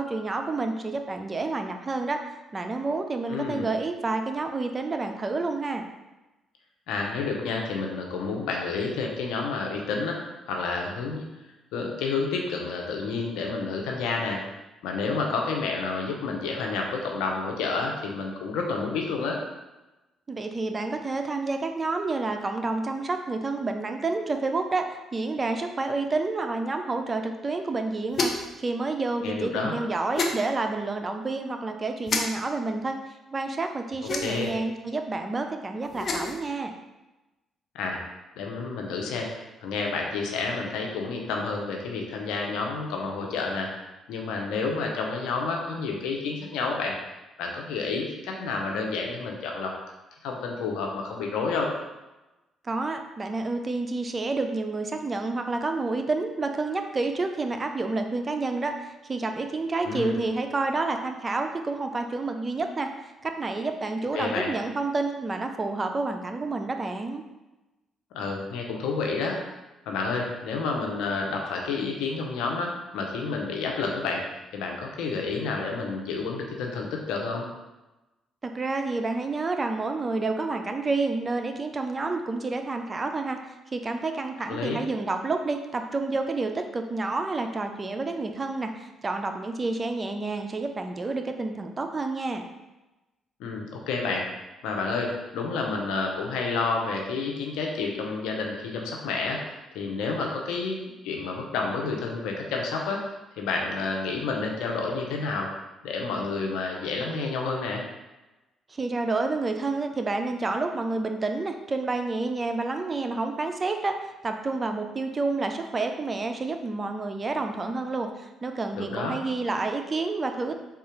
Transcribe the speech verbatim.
chuyện nhỏ của mình sẽ giúp bạn dễ hòa nhập hơn đó. Mà nếu muốn thì mình có thể Ừm, gợi ý vài cái nhóm uy tín để bạn thử luôn ha. à, nếu được nha thì mình, ờ, cũng muốn bạn gợi ý thêm cái nhóm mà uy tín á, hoặc là hướng hướng cái hướng tiếp cận, ờ, tự nhiên để mình thử tham gia nè. Mà nếu mà có cái mẹo nào mà giúp mình dễ hòa nhập với cộng đồng hỗ trợ á, thì mình cũng rất là muốn biết luôn á. Vậy thì bạn có thể tham gia các nhóm như là cộng đồng chăm sóc người thân bệnh mãn tính trên Facebook đó, diễn đàn sức khỏe uy tín hoặc là nhóm hỗ trợ trực tuyến của bệnh viện nè. Khi mới vô thì Nghe chỉ được cần đó. theo dõi, để lại bình luận động viên hoặc là kể chuyện nhỏ nhỏ về mình thôi. Quan sát và chia sẻ nhẹ OK. nhàng sẽ giúp bạn bớt cái cảm giác lạc lõng nha. À, để m mình thử xem. Mà nghe bạn chia sẻ mình thấy cũng yên tâm hơn về cái việc tham gia nhóm cộng đồng hỗ trợ nè. Nhưng mà nếu mà trong cái nhóm á, có nhiều cái ý kiến khác nhau á bạn, bạn có cái gợi ý cái cách nào mà đơn giản để mình chọn lọc cái thông tin phù hợp mà không bị rối không? Có, á, bạn nên ưu tiên chia sẻ được nhiều người xác nhận hoặc là có nguồn uy tín, và cân nhắc kỹ trước khi mà áp dụng lời khuyên cá nhân đó. Khi gặp ý kiến trái chiều Ừm, thì hãy coi đó là tham khảo chứ cũng không phải chuẩn mực duy nhất nè. Cách này giúp bạn chủ OK động tiếp bạn. nhận thông tin mà nó phù hợp với hoàn cảnh của mình đó bạn. Ừ, nghe cũng thú vị đó. Mà bạn ơi, nếu mà mình, ờ, đọc phải cái ý kiến trong nhóm á, mà khiến mình bị áp lực các bạn, thì bạn có cái gợi ý nào để mình giữ vững được cái tinh thần tích cực không? Thật ra thì bạn hãy nhớ rằng mỗi người đều có hoàn cảnh riêng, nên ý kiến trong nhóm cũng chỉ để tham khảo thôi ha. Khi cảm thấy căng Có thẳng thì hãy lý. dừng đọc lúc đi, tập trung vô cái điều tích cực nhỏ hay là trò chuyện với các người thân nè. Chọn đọc những chia sẻ nhẹ nhàng sẽ giúp bạn giữ được cái tinh thần tốt hơn nha. Ừm, ô bạn. Mà bạn ơi, đúng là mình, ờ, cũng hay lo về cái ý kiến trái chiều trong gia đình khi chăm sóc mẹ á, thì nếu mà có cái chuyện mà bất đồng với người thân về cách chăm sóc á, thì bạn, ờ, nghĩ mình nên trao đổi như thế nào để mọi người mà dễ lắng nghe nhau hơn nè? Khi trao đổi với người thân á, thì bạn nên chọn lúc mọi người bình tĩnh nè, trình bày nhẹ nhàng và lắng nghe mà không phán xét đó. Tập trung vào mục tiêu chung là sức khỏe của mẹ sẽ giúp mọi người dễ đồng thuận hơn luôn. Nếu cần thì Được cũng hãy đó. ghi lại ý kiến và thử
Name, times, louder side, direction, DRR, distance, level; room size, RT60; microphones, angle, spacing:
voice 1, 0.0-2.2 2.5-5.8 20.3-33.0 33.3-36.7 52.6-67.2 78.4-92.4 108.7-114.0 114.2-120.6, right 3 dB, 30° right, 5 dB, 0.4 m, -29 dB
voice 2, 3.3-3.7 6.9-10.2 10.5-11.3 11.7-14.4 14.8-19.4 29.2-29.8 34.2-34.5 37.7-38.0 38.4-39.3 39.6-43.7 44.1-47.0 47.4-49.7 50.2-51.7 59.8-60.2 64.1-64.5 68.1-69.4 69.9-74.2 74.5-77.5 84.5-84.8 93.4-94.3 94.6-103.0 103.4-105.5 105.8-107.8 118.8-119.2, left 4 dB, 85° left, 1 dB, 0.7 m, -30 dB
sound 1, 28.1-28.6 30.2-30.4 32.1-32.2 34.1-34.5 35.9-36.4, left 3 dB, 50° left, 0.6 m, -28 dB
3.6 x 2.4 x 4.4 m, 1.1 s
cardioid pair, 75°, 0 cm